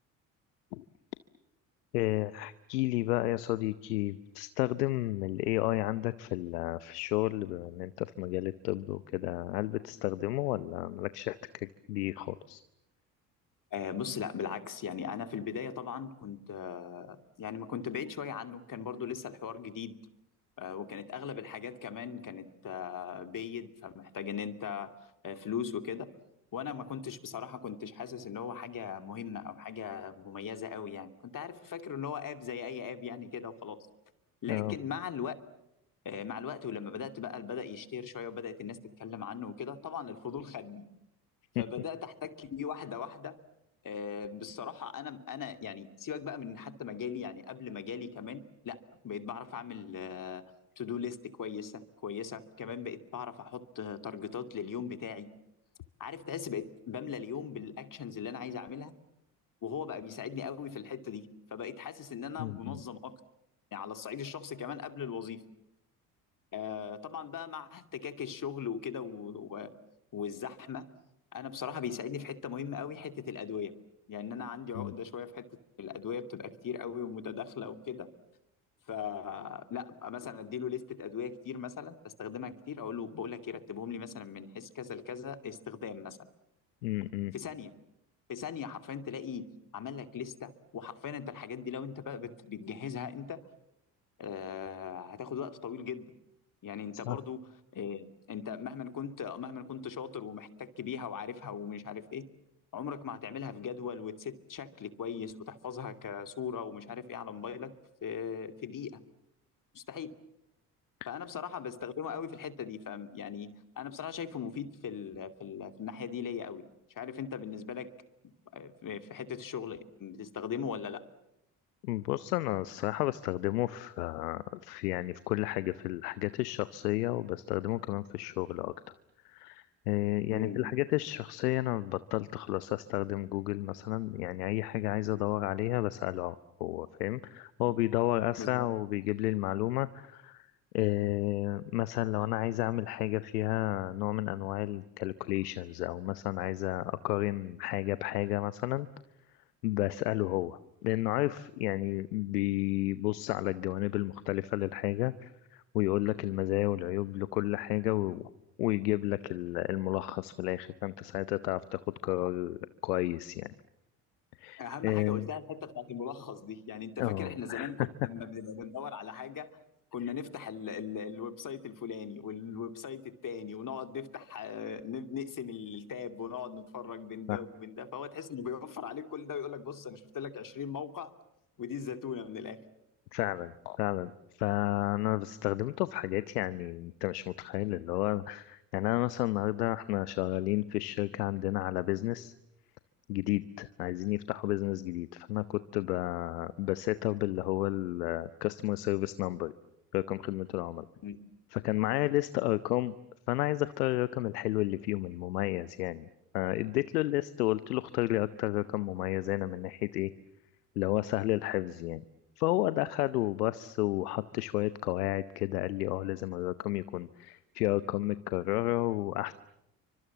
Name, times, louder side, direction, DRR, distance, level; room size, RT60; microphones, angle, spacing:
voice 1, 1.9-12.6 34.5-34.8 41.5-41.6 62.4-62.8 74.8-74.9 86.8-87.3 97.1-97.2 121.8-128.9 129.2-140.5 140.7-148.9 149.6-158.2 158.6-163.5 164.4-165.3 167.0-167.9 177.3-177.4 183.1-192.3 193.1-199.5 199.9-200.9 201.5-202.9 203.3-206.1 206.3-210.1 210.8-212.0 212.4-219.3, left 17 dB, 80° left, 16 dB, 0.9 m, -31 dB
voice 2, 13.7-20.0 20.6-24.9 25.2-26.1 26.5-33.9 34.4-35.3 36.0-40.8 41.6-43.4 43.8-50.4 50.8-55.3 56.0-58.9 59.6-63.1 63.7-65.5 66.5-69.7 70.1-70.9 71.3-73.7 74.1-75.5 75.8-78.1 78.9-86.2 87.3-87.7 88.3-93.4 94.2-96.1 96.6-97.4 97.7-102.2 102.7-107.7 108.0-109.0 109.7-110.1 111.1-113.5 113.8-116.6 117.0-117.9 118.2-121.0 130.3-130.6 137.6-137.7 138.4-138.7 164.6-169.5 169.9-181.1 181.6-182.6 201.0-201.2, left 7 dB, 45° left, 9 dB, 2.5 m, -39 dB
29.0 x 25.5 x 7.4 m, 0.84 s
hypercardioid pair, 55°, 46 cm